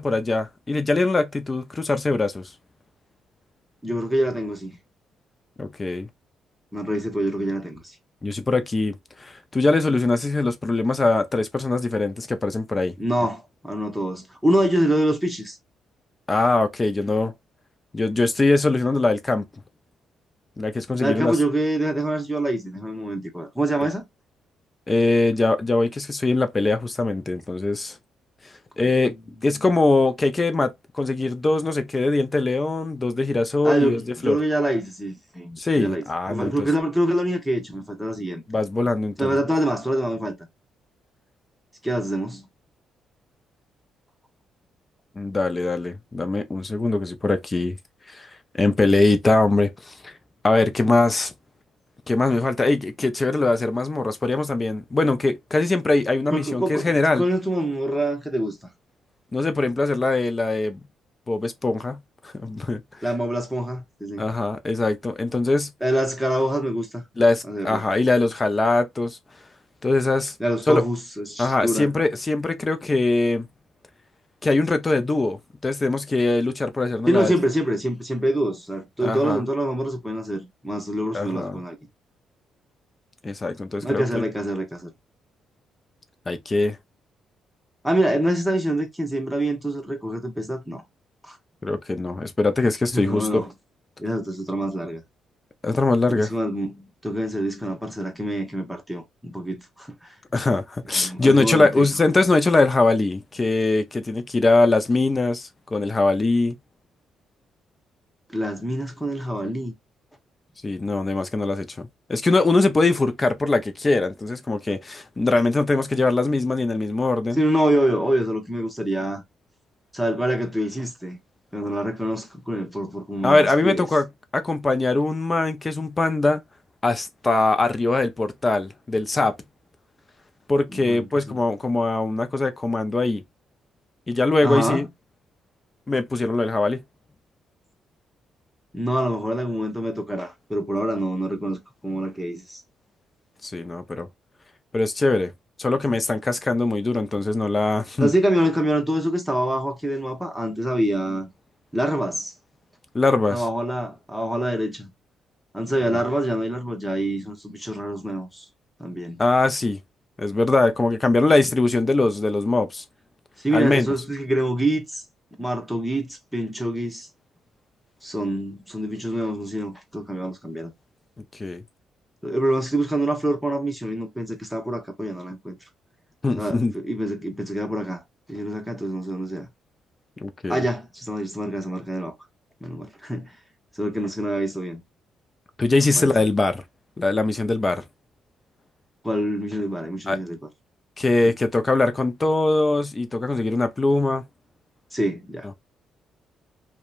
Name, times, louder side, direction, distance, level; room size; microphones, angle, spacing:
voice 1, 0.0-2.4 5.6-6.1 8.2-12.9 16.3-17.3 17.9-19.4 20.6-21.3 24.9-28.0 28.8-29.1 29.4-34.4 35.6-36.7 38.5-39.4 45.2-47.8 48.1-48.3 48.5-50.1 50.4-51.3 52.1-57.2 59.3-60.8 61.3-62.8 64.2-65.7 67.2-69.2 69.8-70.3 70.7-70.8 71.4-73.5 74.4-75.4 75.6-77.3 79.0-79.4 81.1-81.6 83.2-84.2 86.3-86.8 91.6-93.3 95.6-96.3 100.3-106.6 110.6-117.4 123.2-124.1 124.3-126.4 126.8-129.3 130.5-133.2 134.1-134.9 135.9-136.8 143.4-144.1 144.7-145.3 145.6-148.1 152.9-153.4 155.9-156.0 159.2-159.8 160.2-162.8 163.5-163.9 171.3-171.6 176.2-176.7 180.2-180.6 185.6-186.6 187.0-187.8 190.1-190.2 191.0-194.2, left 2 dB, 25° left, 0.5 m, -22 dB
voice 2, 3.8-4.8 6.7-7.8 13.0-15.6 21.0-24.0 33.6-38.4 39.2-40.4 41.8-42.5 56.3-58.6 63.0-64.3 65.8-67.0 67.5-67.8 70.4-71.9 77.1-81.8 83.8-84.9 87.8-90.8 91.2-91.4 92.9-93.5 94.0-95.0 96.1-100.1 100.9-101.9 108.3-109.7 117.4-119.2 119.9-121.2 121.5-123.8 130.7-131.4 134.4-134.9 138.7-142.6 148.0-151.3 151.7-152.3 153.3-154.9 155.5-158.5 158.8-159.2 163.4-165.0 165.4-167.1 168.0-170.7 172.2-175.6 176.4-178.0 178.3-179.5 180.5-182.1 182.6-183.3 183.8-184.8 186.0-186.1 189.0-190.4 191.2-191.3 194.9-195.5, right 1 dB, ahead, 0.9 m, -25 dB
2.8 x 2.1 x 2.3 m
cardioid pair, 90°, 0 cm